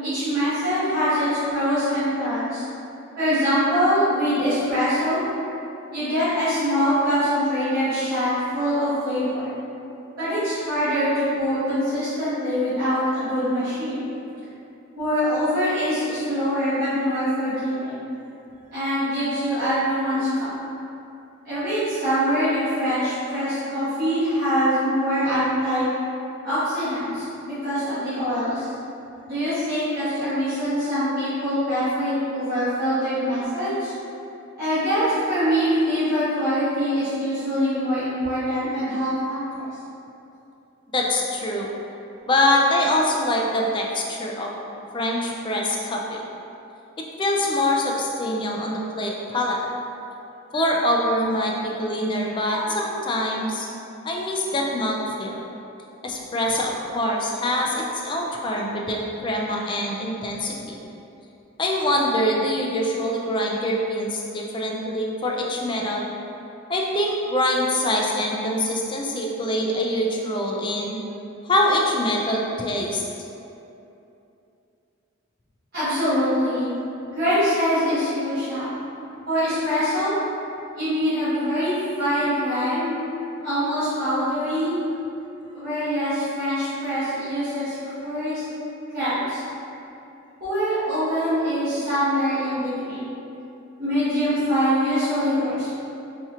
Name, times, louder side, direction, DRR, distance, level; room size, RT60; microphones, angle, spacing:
voice 1, 0.0-2.6 3.1-5.2 5.9-9.5 10.2-14.0 15.0-18.0 18.7-20.5 21.4-25.9 26.4-28.7 29.2-33.9 34.6-39.7 52.4-52.8 75.7-76.7 77.1-78.8 79.3-80.1 80.7-82.9 83.4-84.8 85.5-88.4 88.9-89.4 90.4-93.1 93.8-95.7, equal, 45° right, -18 dB, 1.2 m, -24 dB
voice 2, 40.9-41.7 42.3-44.5 44.9-46.2 47.2-49.6 50.5-51.5 51.8-53.7 54.0-55.4 56.0-60.8 61.6-66.0 66.7-71.0 71.4-73.0, left 1 dB, 25° left, -2 dB, 0.3 m, -24 dB
4.2 x 2.9 x 2.4 m, 2.8 s
head